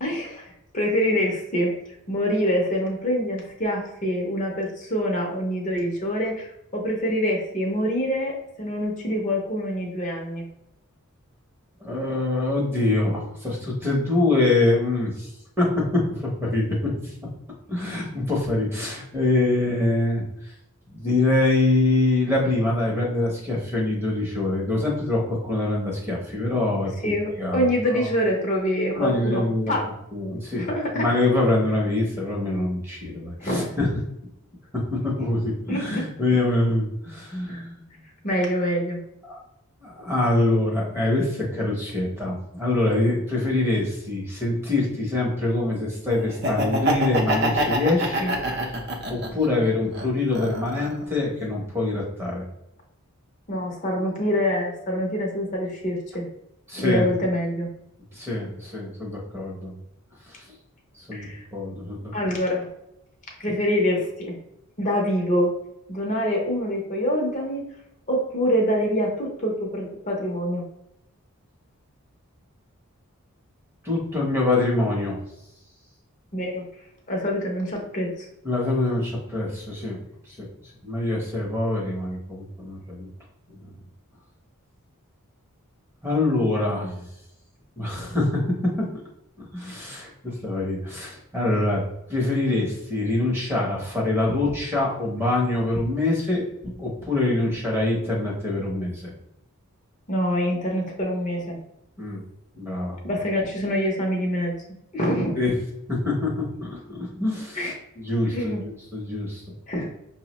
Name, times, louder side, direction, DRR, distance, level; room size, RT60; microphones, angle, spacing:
voice 1, 0.0-1.7 2.1-10.4 27.0-29.9 30.5-31.0 33.4-33.7 35.7-36.0 37.5-37.6 38.2-39.0 53.5-56.2 56.8-57.7 61.1-61.4 62.1-62.6 63.4-64.3 64.8-65.5 65.9-67.6 68.1-70.6 76.3-76.6 77.1-78.3 100.1-101.6 103.1-104.5 104.9-105.3 107.5-107.7 108.3-108.6 109.7-109.9, equal, 35° left, 0 dB, 0.6 m, -25 dB
voice 2, 11.8-15.3 15.6-16.8 17.0-17.1 17.7-20.2 20.9-28.1 28.9-29.7 30.1-30.7 30.9-33.9 34.9-37.8 39.2-39.4 39.8-48.3 49.1-52.5 56.7-57.1 58.1-59.7 60.3-60.4 60.9-62.1 73.8-75.2 78.4-80.0 80.3-80.5 80.8-83.1 83.6-83.7 86.0-87.1 87.8-88.4 88.8-88.9 89.5-90.1 90.4-91.8 92.1-96.4 96.8-99.1 102.0-102.2 102.5-103.0 105.3-105.5 105.9-106.3 106.6-109.4, left 2 dB, 10° right, -2 dB, 0.7 m, -24 dB
Laughter, 46.3-49.5 49.9-51.0, right 1 dB, 50° right, 0.6 m, -25 dB
5.4 x 2.0 x 2.9 m, 0.82 s
head